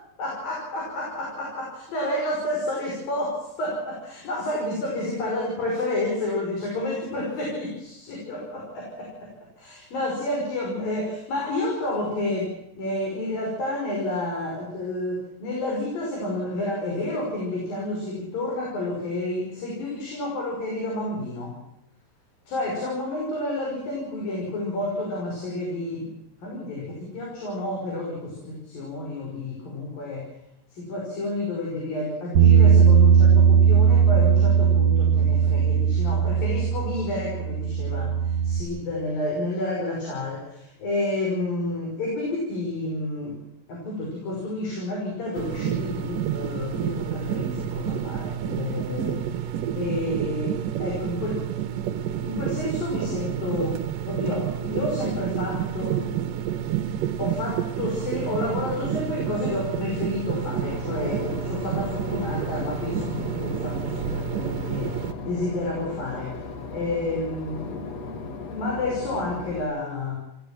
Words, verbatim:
Darei la stessa risposta. Ma sai, visto che si parla di preferenze, lo dice come ti preferisci. No, sì, anch'io. Eh, ma io trovo che eh, in realtà nella, eh, nella vita, secondo me, è vero che invecchiando si ritorna a quello che eri, sei più vicino a quello che eri da bambino. Cioè c'è un momento nella vita in cui vieni coinvolto da una serie di, fammi dire, che ti piacciono o no, però di costrizioni o di comunque situazioni dove devi agire secondo un certo copione e poi a un certo punto te ne freghi e dici no, preferisco vivere, come diceva Sid nell'era glaciale. E, e quindi ti, appunto, ti costruisci una vita dove scegli tu che tu preferisci cosa fare. E ecco, in quel, in quel senso mi sento, oddio, io ho sempre fatto, ho fatto se, ho lavorato sempre in cose che ho preferito fare, cioè sono stata fortunata, ma penso che ho fatto sempre che desideravo fare. E, ma adesso anche la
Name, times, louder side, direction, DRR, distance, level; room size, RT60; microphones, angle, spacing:
voice 1, 0.2-9.3 9.6-21.5 22.5-26.1 26.4-30.3 30.7-43.4 43.7-49.2 49.7-51.4 51.9-56.1 57.2-66.4 66.7-70.2, left 2 dB, 70° left, -1 dB, 7.5 m, -30 dB
Bass guitar, 32.4-38.6, right 7 dB, 50° right, 3.6 m, -18 dB
sound 1, 45.4-65.1, right 10 dB, 70° right, 2.8 m, -29 dB
Boat Water vehicle / Engine, 60.7-69.6, left 4 dB, 50° left, 3.2 m, -37 dB
26.5 x 17.0 x 7.6 m, 0.80 s
omnidirectional pair, 4.2 m